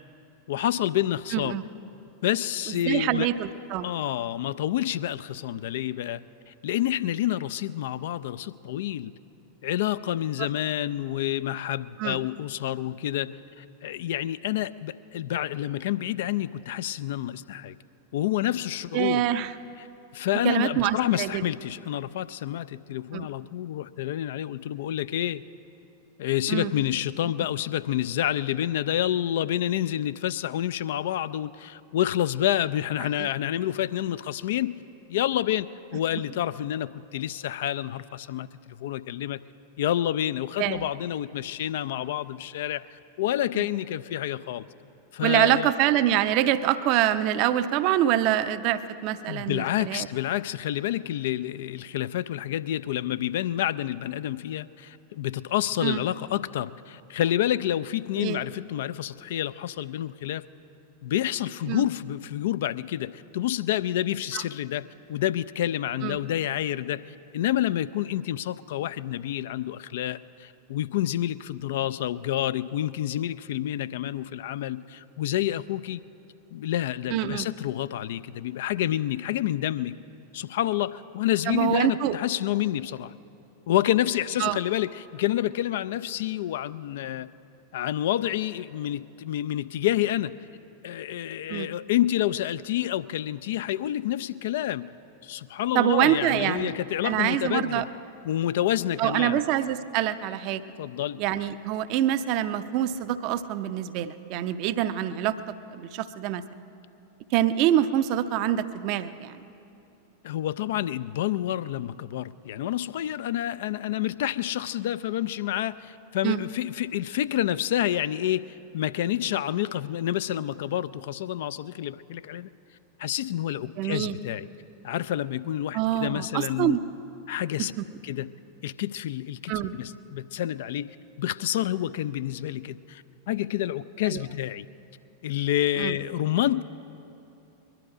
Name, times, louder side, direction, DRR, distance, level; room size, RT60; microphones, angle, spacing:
voice 1, 0.5-1.6 2.2-3.3 3.8-6.2 6.5-9.1 9.6-17.8 18.1-19.3 20.1-25.4 26.2-34.7 35.1-35.7 35.9-39.4 39.8-42.9 43.2-44.7 45.1-45.7 49.3-60.4 61.0-76.0 76.5-80.0 80.3-83.1 83.7-87.3 87.7-90.3 90.8-94.9 95.2-97.9 98.2-99.4 100.8-101.2 110.2-122.5 123.0-124.5 124.8-126.8 127.3-127.7 128.0-128.3 128.6-134.7 135.2-136.6, left 12 dB, 55° left, 15 dB, 0.3 m, -28 dB
voice 2, 1.3-1.6 2.7-3.9 12.0-12.2 18.9-19.5 20.4-21.4 23.1-23.3 26.5-26.7 33.2-33.3 40.6-40.9 43.5-43.7 45.2-50.1 55.8-56.0 58.2-58.4 61.7-61.8 64.3-64.4 66.0-66.2 77.1-77.5 81.5-82.2 84.4-84.6 91.5-91.7 95.7-96.7 97.0-97.8 99.0-100.6 101.2-105.4 105.7-106.4 107.3-109.4 116.2-116.4 123.8-124.2 125.7-126.8 127.6-127.8 129.5-129.7 134.1-134.2 135.8-135.9, right 12 dB, 45° right, 12 dB, 0.5 m, -25 dB
21.5 x 12.0 x 4.9 m, 2.8 s
figure-of-eight pair, 90°, 0 cm